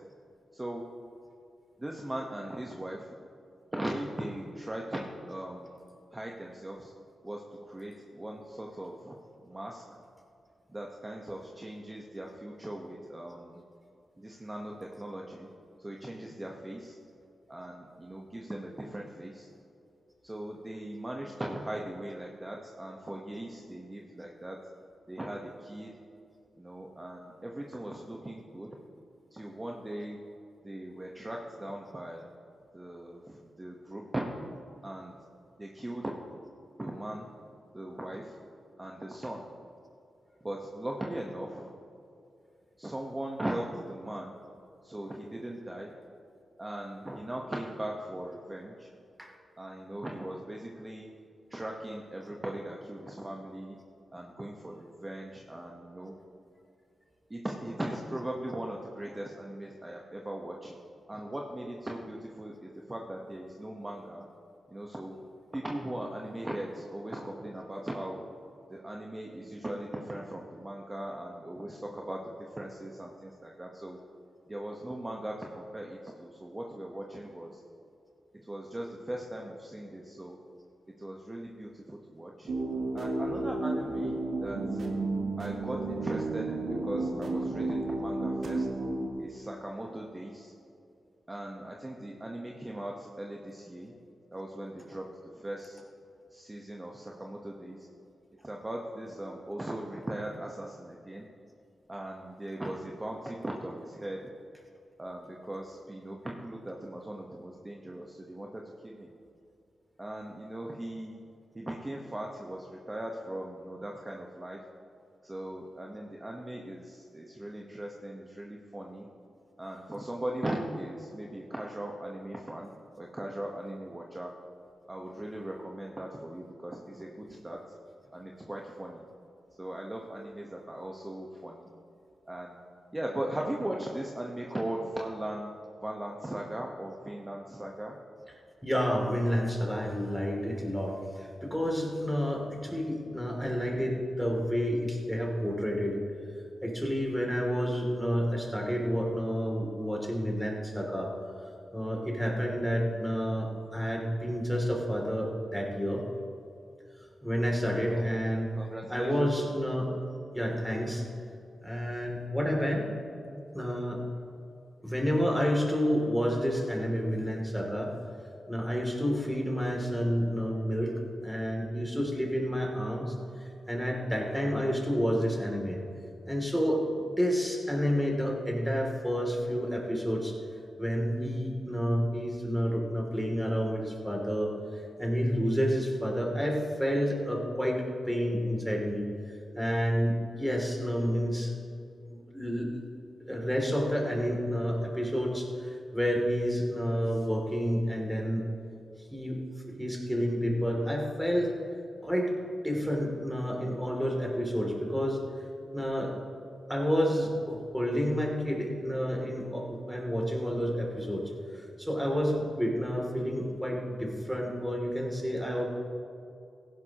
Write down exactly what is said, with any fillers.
So this man and his wife, the way they tried to um, hide themselves was to create one sort of mask that kind of changes their future with um, this nanotechnology. So it changes their face and you know gives them a different face. So they managed to hide away like that, and for years they lived like that. They had a kid, you know, and everything was looking good. Till one day they were tracked down by the the group, and they killed the man, the wife, and the son. But luckily enough, someone helped the man, so he didn't die, and he now came back for revenge. And you know, he was basically tracking everybody that killed his family and going for revenge. And you know, it, it is probably one of the greatest animes I have ever watched. And what made it so beautiful is the fact that there is no manga. You know, so people who are anime heads always complain about how the anime is usually different from the manga and always talk about the differences and things like that. So there was no manga to compare it to. So what we were watching was, it was just the first time we've seen this, so it was really beautiful to watch. And another anime that I got interested in because I was reading the manga first is Sakamoto Days. And I think the anime came out early this year. That was when they dropped the first season of Sakamoto Days. It's about this um, also retired assassin again, and there was a bounty put on his head uh, because you know people looked at him as one of the most dangerous, so they wanted to kill him. And you know he he became fat. He was retired from you know that kind of life. So I mean the anime is is really interesting. It's really funny, and for somebody who is maybe a casual anime fan or a casual anime watcher, I would really recommend that for you because it's a good start and it's quite funny. So I love animes that are also funny. And yeah, but have you watched this anime called Vinland Vinland Saga or Vinland Saga? Yeah, Vinland Saga, I liked it a lot because uh, actually uh, I liked it the way it's, they have portrayed it. Actually, when I was uh, I started wa- uh, watching Vinland Saga, uh, it happened that uh, I had been just a father that year when I started, Oh, and I was congratulations. uh, yeah, thanks. And what happened? Uh, Whenever I used to watch this anime Vinland Saga, now I used to feed my son uh, milk and he used to sleep in my arms. And at that time, I used to watch this anime. And so this anime, the entire first few episodes, when he uh, he's you know, you know, playing around with his father and he loses his father, I felt uh, quite pain inside me. And yes, no means l- rest of the anim- uh, episodes where he's uh, working and then he he's killing people, I felt quite different uh, in all those episodes because uh, I was holding my kid uh, in and watching all those episodes, so I was uh, feeling quite different, or you can say I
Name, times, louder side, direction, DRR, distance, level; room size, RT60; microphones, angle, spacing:
voice 1, 1.8-3.1 3.7-5.8 6.1-6.9 7.2-9.2 9.4-9.8 10.7-13.6 14.2-15.5 15.8-17.0 17.5-19.5 20.2-24.6 25.1-26.0 26.6-28.7 29.3-30.2 30.6-32.3 32.7-34.3 34.8-35.2 35.6-36.2 36.8-37.3 37.7-38.4 38.8-39.4 40.4-41.7 42.8-44.4 44.8-46.0 46.6-48.9 49.6-51.1 51.5-53.8 54.1-56.1 57.3-60.7 61.1-64.2 64.7-65.2 65.5-68.2 68.7-74.0 74.5-77.6 78.4-80.4 81.0-82.5 82.9-84.8 85.4-88.6 89.2-90.5 91.3-93.9 94.3-95.1 95.3-95.8 96.3-97.9 98.4-101.3 101.9-104.3 105.0-109.1 110.0-111.2 111.5-114.6 115.2-119.1 119.6-122.7 123.0-124.3 124.9-127.6 128.1-129.0 129.6-131.7 132.2-132.6 132.9-135.5 135.8-138.0 157.9-158.1 158.6-159.3, right 1 dB, 20° right, 0 dB, 1.2 m, -39 dB
sound 1, 82.5-89.1, right 2 dB, 70° right, 1.5 m, -32 dB
voice 2, 138.6-146.0 146.6-151.1 151.7-156.0 157.2-158.5 158.9-159.9 160.3-161.0 161.6-162.9 163.5-164.0 164.8-167.9 168.5-175.8 176.2-180.3 180.8-189.0 189.5-191.5 192.1-192.9 193.2-198.4 199.1-199.4 199.8-201.5 202.0-202.3 202.6-205.2 205.7-206.2 206.7-215.6, equal, 5° right, 0 dB, 2.9 m, -30 dB
15.5 x 11.0 x 3.0 m, 2.5 s
cardioid pair, 50°, 0 cm